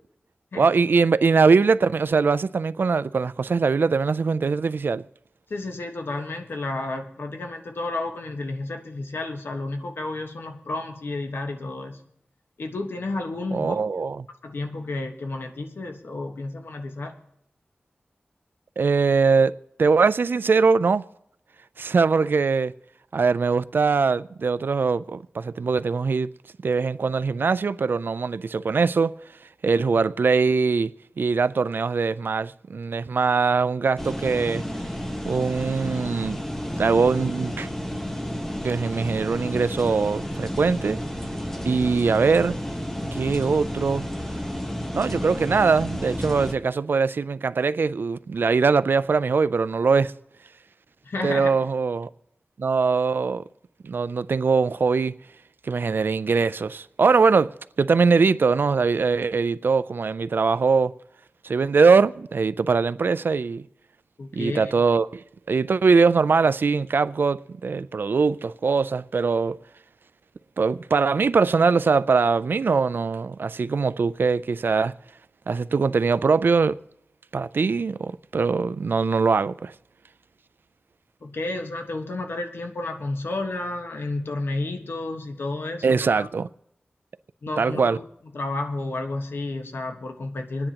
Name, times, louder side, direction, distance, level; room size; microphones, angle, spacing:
voice 1, 0.6-5.0 13.5-14.3 18.8-19.5 19.8-21.0 21.8-22.7 23.1-26.3 26.6-29.1 29.6-34.6 35.3-36.4 36.8-37.7 38.6-41.0 41.7-42.6 43.1-44.0 44.9-50.1 51.2-52.1 52.6-53.4 53.8-55.1 55.6-57.5 57.8-60.9 61.4-63.6 64.3-69.6 70.6-74.9 75.5-76.8 77.3-79.7 85.8-86.5 87.6-88.0, right 4 dB, 70° right, 0.4 m, -22 dB
voice 2, 5.5-12.0 12.6-13.8 14.4-17.1 51.0-51.5 64.2-64.8 81.2-86.3 87.4-88.0 88.3-90.7, left 2 dB, 85° left, 1.3 m, -31 dB
sound 1, 34.0-46.5, equal, 10° left, 1.1 m, -31 dB
27.5 x 9.9 x 2.9 m
wide cardioid pair, 95°, 4 cm